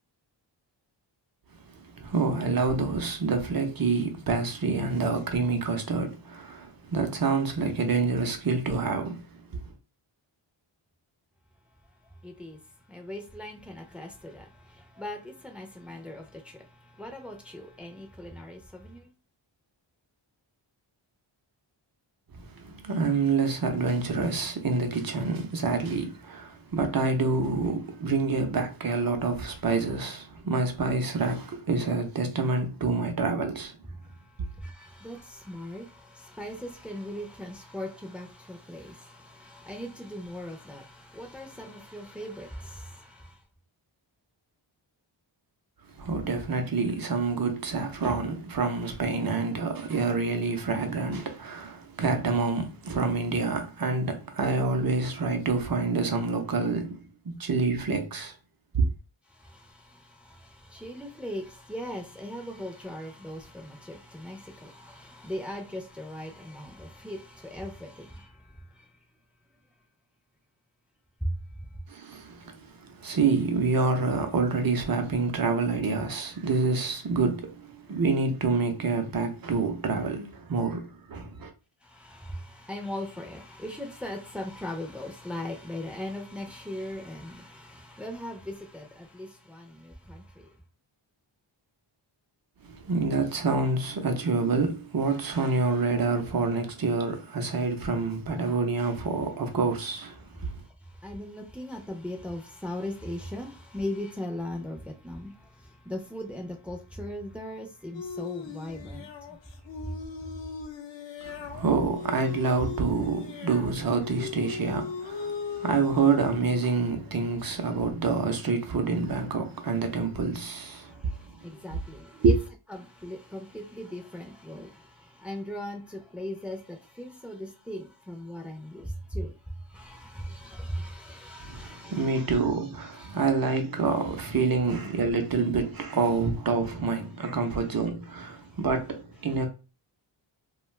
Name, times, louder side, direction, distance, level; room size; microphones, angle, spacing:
voice 1, 1.7-9.2 9.5-9.6 22.3-33.8 46.0-58.3 58.7-58.9 71.9-81.5 92.6-100.5 111.2-121.1 122.2-122.4 131.4-139.5, right 4 dB, 45° right, 0.6 m, -27 dB
voice 2, 12.2-19.1 34.0-43.4 59.3-68.9 71.2-71.4 71.7-71.8 81.8-90.5 100.4-100.6 100.8-109.9 110.2-110.3 120.7-122.3 122.7-132.4 132.8-133.2, left 1 dB, ahead, 0.5 m, -39 dB
sound 1, 107.9-116.9, left 5 dB, 65° left, 0.6 m, -38 dB
2.4 x 2.3 x 3.1 m
wide cardioid pair, 95°, 49 cm